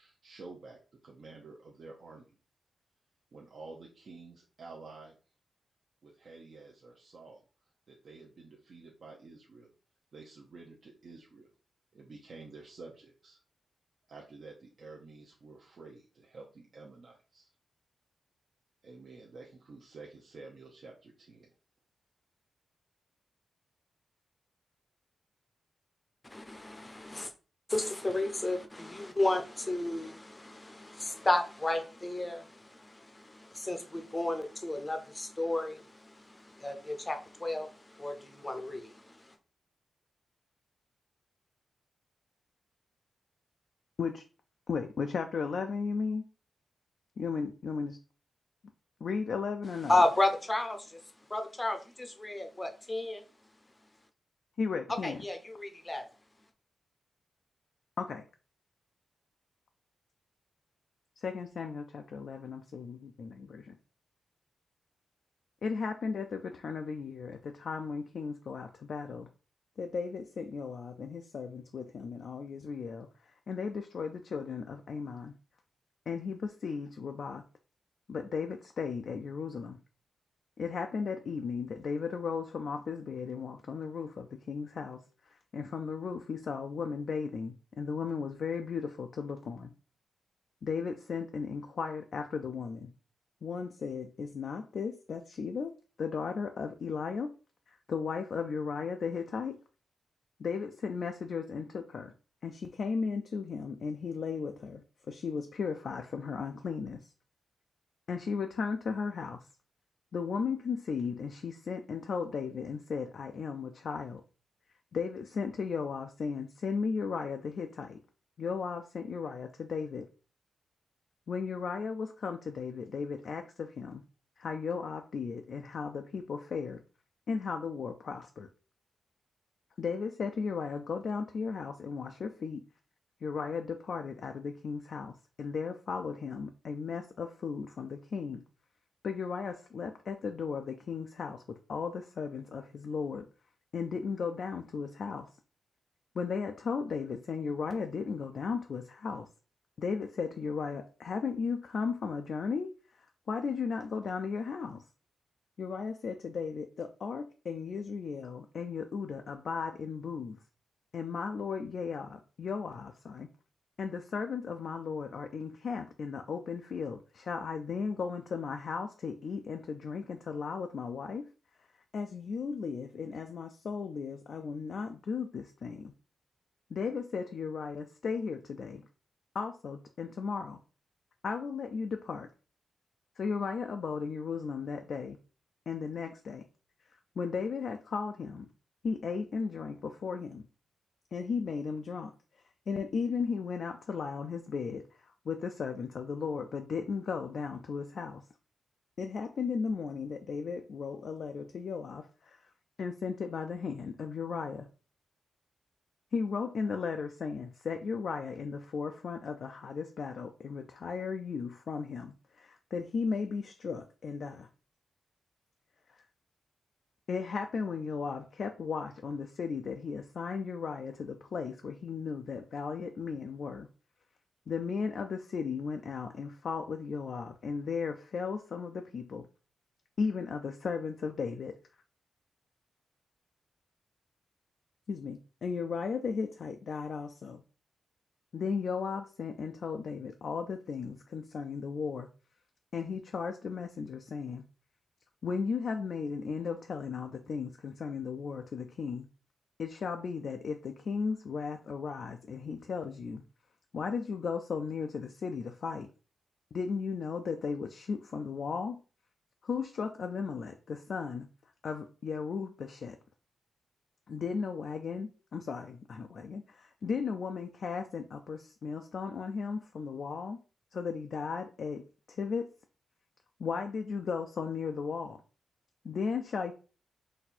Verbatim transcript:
Shobak, the commander of their army. When all the kings allied with Hadaezer saw that they had been defeated by Israel, they surrendered to Israel and became their subjects. After that, the Arameans were afraid to help the Ammonites. Amen. That concludes Second Samuel chapter ten. Sister Teresa, do you want to stop right there since we're going into another story uh, in chapter twelve, or do you want to read? Which, wait, with chapter eleven, you mean? You want me, you want me to read eleven or not? Uh, Brother Charles, just Brother Charles, you just read, what, ten? He read ten. Okay, yeah, you read eleven. Okay. Second Samuel chapter eleven, I'm still reading the King version. It happened at the return of the year, at the time when kings go out to battle, that David sent Joab and his servants with him and all Israel, and they destroyed the children of Ammon. And he besieged Rabbah, but David stayed at Jerusalem. It happened at evening that David arose from off his bed and walked on the roof of the king's house, and from the roof he saw a woman bathing, and the woman was very beautiful to look on. David sent and inquired after the woman. One said, "Is not this Bathsheba, the daughter of Eliam, the wife of Uriah the Hittite?" David sent messengers and took her, and she came in to him, and he lay with her, for she was purified from her uncleanness. And she returned to her house. The woman conceived, and she sent and told David and said, "I am with child." David sent to Joab, saying, "Send me Uriah the Hittite." Joab sent Uriah to David. When Uriah was come to David, David asked of him how Joab did, and how the people fared, and how the war prospered. David said to Uriah, "Go down to your house and wash your feet." Uriah departed out of the king's house, and there followed him a mess of food from the king. But Uriah slept at the door of the king's house with all the servants of his lord, and didn't go down to his house. When they had told David, saying, "Uriah didn't go down to his house," David said to Uriah, "Haven't you come from a journey? Why did you not go down to your house?" Uriah said to David, "The ark and Yisrael and Yehudah abide in booths, and my lord Joab, Joab, sorry, and the servants of my lord are encamped in the open field. Shall I then go into my house to eat and to drink and to lie with my wife? As you live and as my soul lives, I will not do this thing." David said to Uriah, "Stay here today, also and tomorrow. I will let you depart." So Uriah abode in Jerusalem that day and the next day. When David had called him, he ate and drank before him, and he made him drunk. And at evening he went out to lie on his bed with the servants of the Lord, but didn't go down to his house. It happened in the morning that David wrote a letter to Joab and sent it by the hand of Uriah. He wrote in the letter saying, "Set Uriah in the forefront of the hottest battle, and retire you from him, that he may be struck and die." It happened when Joab kept watch on the city that he assigned Uriah to the place where he knew that valiant men were. The men of the city went out and fought with Joab, and there fell some of the people, even of the servants of David. Excuse me. And Uriah the Hittite died also. Then Joab sent and told David all the things concerning the war. And he charged the messenger, saying, "When you have made an end of telling all the things concerning the war to the king, it shall be that if the king's wrath arise, and he tells you, 'Why did you go so near to the city to fight? Didn't you know that they would shoot from the wall? Who struck Abimelech, the son of Yerubeshet? Didn't a wagon, I'm sorry, not a wagon, didn't a woman cast an upper millstone on him from the wall, so that he died at Tivitz? Why did you go so near the wall? Then shall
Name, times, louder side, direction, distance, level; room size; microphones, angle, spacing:
voice 1, 0.0-2.4 3.3-5.2 6.0-7.4 7.9-9.7 10.1-11.5 11.9-13.4 14.1-17.5 18.8-21.5, right 3 dB, 55° right, 0.7 m, -50 dB
voice 2, 26.2-27.3 27.7-39.3 49.9-53.2 54.9-56.0, left 2 dB, 15° left, 0.6 m, -33 dB
voice 3, 44.7-46.3 47.2-48.0 49.0-50.0 54.6-55.2 58.0-58.2 61.2-63.8 65.6-69.3 69.8-75.4 76.1-77.4 78.1-79.8 80.6-85.0 85.3-89.7 90.6-92.9 93.4-95.7 96.0-97.3 97.7-99.6 100.4-102.1 102.4-107.1 108.1-109.4 110.1-114.2 114.9-118.0 118.4-120.1 121.3-124.0 124.4-126.8 127.3-128.5 129.8-132.7 133.2-138.4 139.0-143.3 143.7-145.3 146.1-149.3 149.8-152.7 153.3-154.8 155.6-160.4 160.9-163.3 163.8-171.3 171.9-175.9 176.7-178.8 179.3-180.6 181.2-182.3 183.2-185.2 185.7-186.5 187.2-188.5 188.8-190.4 191.1-192.1 192.7-198.2 199.0-202.4 202.8-204.7 206.1-214.5 215.9-216.0 217.1-223.7 224.5-229.3 230.0-231.6 234.9-237.4 238.3-242.1 242.7-244.4 245.2-249.1 249.6-253.2 253.7-255.9 256.5-258.8 259.4-261.3 261.6-263.0 264.1-270.4 270.7-272.5 273.4-275.2 275.8-276.5, left 5 dB, 65° left, 0.4 m, -36 dB
4.2 x 2.6 x 4.2 m
wide cardioid pair, 135°, 0 cm